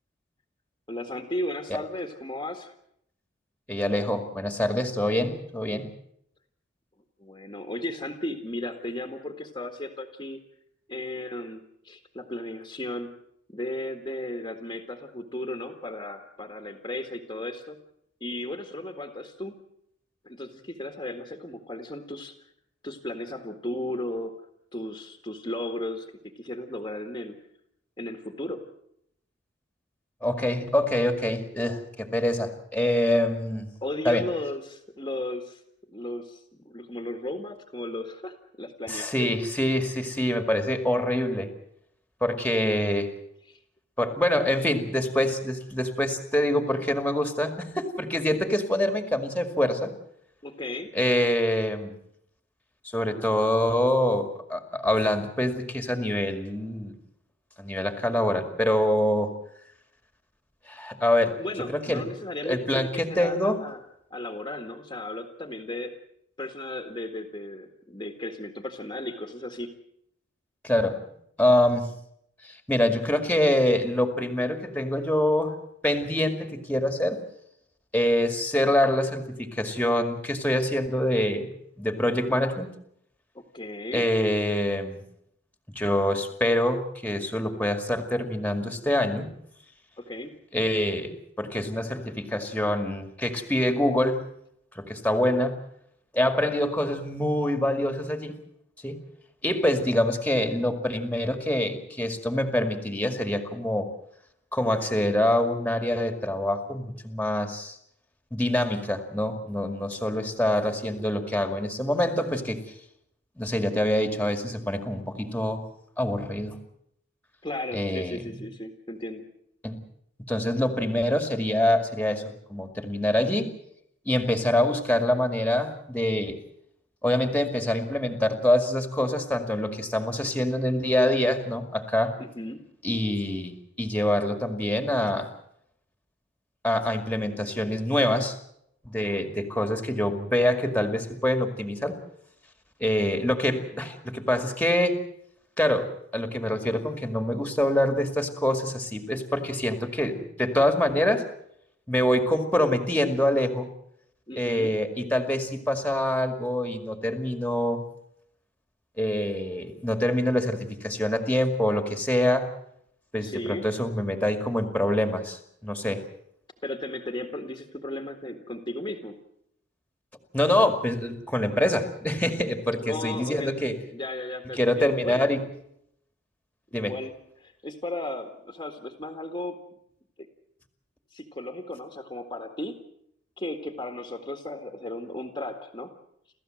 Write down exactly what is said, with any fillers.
Hola Santi, buenas Ya, tardes, ¿cómo vas? ella Alejo, buenas tardes, ¿todo bien? ¿Todo bien? Bueno, oye Santi, mira, te llamo porque estaba haciendo aquí em, la planeación de, de las metas a futuro, ¿no? Para, para la empresa y todo esto. Y bueno, solo me faltas tú. Entonces quisiera saber, no sé, como cuáles son tus, tus planes a futuro, tus, tus logros que, que quisieras lograr en el, en el futuro. Ok, ok, ok. Ugh, qué pereza. Em, está ¿Odias bien. los, los, los, los- como los roadmaps, como los, las Sí, planeaciones? sí, sí, sí, me parece horrible. Porque, por- bueno, en fin, después, des- después te digo por qué no me gusta. Porque siento que es ponerme en camisa de fuerza. Ok, Em, Sobre todo a- a- hablando pues de que es a nivel, a nivel acá laboral. Pero, a ver, yo bueno, creo que no el, el necesariamente tiene plan que que ser a, a, tengo. a- a laboral, ¿no? O sea, hablo también de, personal, de, de, de, de crecimiento personal y cosas así. Claro. Am, mira, yo creo que lo primero que tengo yo pendiente que quiero hacer es cerrar la certificación que estoy haciendo de, de Project Management. Ok, Eh, yo espero que eso lo pueda estar terminando este año, ok, eh, porque es una certificación que expide Google, creo que está buena. He aprendido cosas muy valiosas allí, ¿sí? Y pues digamos que lo primero que, que esto me permitiría sería como, como acceder a un área de trabajo mucho más dinámica, ¿no? No, no solo estar haciendo lo que hago en este momento, pues que, no sé, ya te había dicho, a veces se pone como un poquito aburrido. claro, sí, sí, sí, sí, Eh, sí, entiendo. en- Entonces, lo primero sería, sería eso, como terminar allí y empezar a buscar la manera de, obviamente, de empezar a implementar todas esas cosas, tanto en lo que estamos haciendo en el día a día, ¿no? Acá, Ujú. y, y llevarlo también a, a- a implementaciones nuevas de, de cosas que yo vea que tal vez se pueden optimizar. Eh, lo que, lo que pasa es que, claro, a lo que me refiero con que no me gusta hablar de estas cosas así, es porque siento que de todas maneras me voy comprometiendo, Alejo, Ujú. eh, y tal vez si pasa algo y no termino, eh, no termino la certificación a tiempo o lo que sea, pues de pronto Sí, eso me meta ahí como en problemas, no sé. pero te metería, pro- dices tú, problemas de- contigo mismo. No, no, pues, con la empresa, porque estoy Oh, ok, diciendo que ya, ya, ya, te, te quiero entiendo. terminar Bueno, y igual dime. es para, o sea, es más algo de- psicológico, ¿no? O sea, como para ti que, que para nosotros ha- hacer un, un track, ¿no?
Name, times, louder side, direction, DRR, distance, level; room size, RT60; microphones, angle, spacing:
voice 1, 0.9-2.7 7.2-10.4 10.9-13.1 13.5-17.8 18.2-19.6 20.2-22.4 22.8-24.4 24.7-27.4 28.0-28.6 33.8-35.6 35.9-39.4 43.5-43.6 50.4-50.9 61.4-63.8 64.1-66.0 66.4-69.7 83.4-84.1 90.0-90.4 117.4-119.3 132.2-132.6 154.3-154.7 163.2-163.7 166.6-169.2 172.9-173.5 173.9-175.3 176.8-179.6 181.1-182.8 183.4-185.9, left 1 dB, 25° left, 4 dB, 1.8 m, -35 dB
voice 2, 3.7-5.9 30.2-33.7 34.1-34.3 38.9-41.5 42.2-43.1 44.0-49.9 50.9-52.0 52.9-56.9 57.6-59.3 60.7-61.3 61.7-62.0 62.4-63.6 70.6-71.1 71.4-71.9 72.4-75.5 75.8-77.2 77.9-82.7 83.9-85.0 85.8-89.3 90.5-94.2 94.8-95.6 96.1-98.3 98.8-99.0 99.4-103.9 104.5-107.8 108.3-112.6 113.4-115.6 116.0-116.6 117.7-118.3 119.6-119.8 120.3-122.2 122.5-123.5 124.1-126.4 127.0-132.1 132.8-135.3 136.6-138.4 138.9-142.0 142.8-145.0 145.6-145.9 146.1-151.3 151.9-153.7 154.4-157.8 159.0-162.5 163.1-166.0 170.3-173.8 174.6-175.4 176.7-176.9, left 1 dB, 10° left, 6 dB, 2.1 m, -25 dB
28.5 x 14.5 x 7.7 m, 0.75 s
head